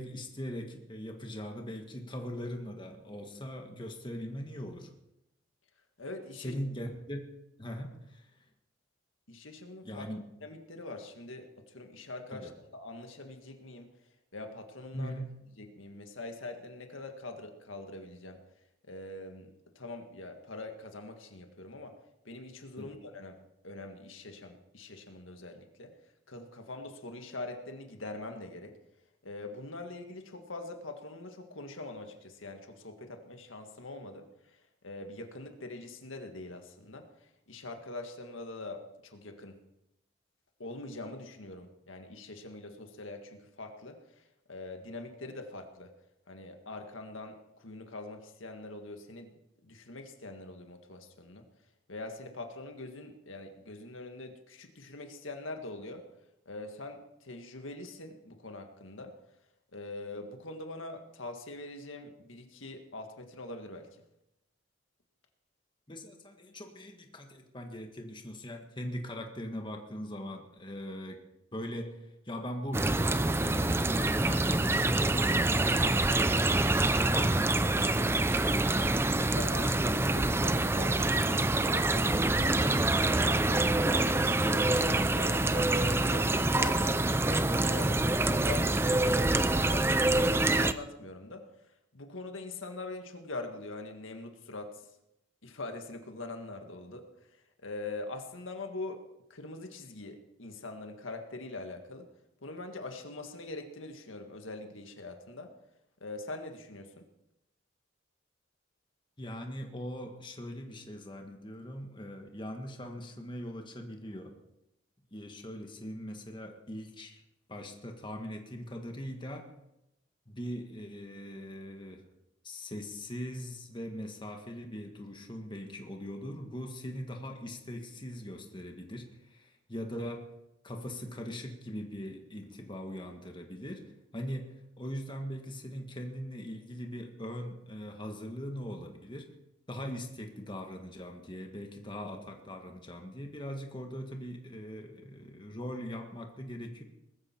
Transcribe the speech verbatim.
isteyerek yapacağını belki tavırlarınla da olsa gösterebilmen iyi olur. Evet, iş, Senin genelde iş yaşamının farklı yani dinamikleri var. Şimdi atıyorum iş tabii. arkadaşlarımla anlaşabilecek miyim? Veya Hı patronumla hı. anlaşabilecek miyim? Mesai saatlerini ne kadar kaldır kaldırabileceğim? Ee, tamam ya, para kazanmak için yapıyorum ama benim iç Hı huzurum da önem, önemli iş yaşam iş yaşamında özellikle. Ka- Kafamda soru işaretlerini gidermem de gerek. Ee, bunlarla ilgili çok fazla patronumla çok konuşamadım açıkçası. Yani çok sohbet etme şansım olmadı. Ee, bir yakınlık derecesinde de değil aslında. İş arkadaşlarımla da çok yakın olmayacağımı düşünüyorum. Yani iş yaşamıyla sosyal hayat çünkü farklı. Ee, dinamikleri de farklı. Hani arkandan kuyunu kazmak isteyenler oluyor, seni düşürmek isteyenler oluyor motivasyonunu. Veya seni patronun gözün yani gözünün önünde küçük düşürmek isteyenler de oluyor. Ee, sen tecrübelisin bu konu hakkında. Ee, bu konuda bana tavsiye vereceğim bir iki alt metin olabilir belki. Mesela sen en çok neye dikkat etmen gerektiğini düşünüyorsun? Yani kendi karakterine baktığın zaman e, böyle ya ben bu Anlatmıyorum da. Bu konuda insanlar beni çok yargılıyor. Hani Nemrut surat ifadesini kullananlar da oldu. Ee, aslında ama bu kırmızı çizgi insanların karakteriyle alakalı. Bunun bence aşılmasını gerektiğini düşünüyorum özellikle iş hayatında. Ee, sen ne düşünüyorsun? yani o şöyle bir şey zannediyorum. E, yanlış anlaşılmaya yol açabiliyor. E, şöyle senin mesela ilk başta tahmin ettiğim kadarıyla bir e, sessiz ve mesafeli bir duruşun belki oluyordur. Bu seni daha isteksiz gösterebilir ya da kafası karışık gibi bir intiba uyandırabilir. Hani o yüzden belki senin kendinle ilgili bir ön e, hazırlığın o olabilir. Daha istekli davranacağım diye, belki daha atak davranacağım diye birazcık orada tabii e, rol yapmak da gerekiyor.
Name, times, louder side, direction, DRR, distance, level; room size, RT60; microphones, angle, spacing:
voice 1, 0.0-4.9 6.4-7.2 7.6-8.3 9.8-10.2 12.3-12.5 14.9-15.3 22.8-22.9 65.9-71.2 71.5-78.8 109.2-114.3 115.1-117.2 117.5-119.5 120.3-122.0 122.4-130.2 130.6-139.3 139.7-146.8, equal, 25° left, 3 dB, 1.7 m, -41 dB
voice 2, 6.0-6.6 9.3-10.1 10.4-13.9 14.3-15.1 15.6-18.4 18.8-19.5 19.8-22.0 22.3-23.4 23.6-25.9 26.3-28.8 29.2-34.6 34.8-39.6 40.6-45.9 46.3-49.3 49.6-51.4 51.9-56.0 56.5-59.1 59.7-63.9 79.3-88.0 88.3-89.2 89.5-91.5 91.9-94.9 95.4-97.1 97.6-99.0 99.3-102.1 102.4-105.5 106.0-107.1, left 2 dB, 85° left, 5 dB, 1.8 m, -43 dB
sound 1, 72.7-90.7, right 2 dB, 10° right, 0.5 m, -26 dB
20.0 x 14.5 x 4.5 m, 0.86 s
head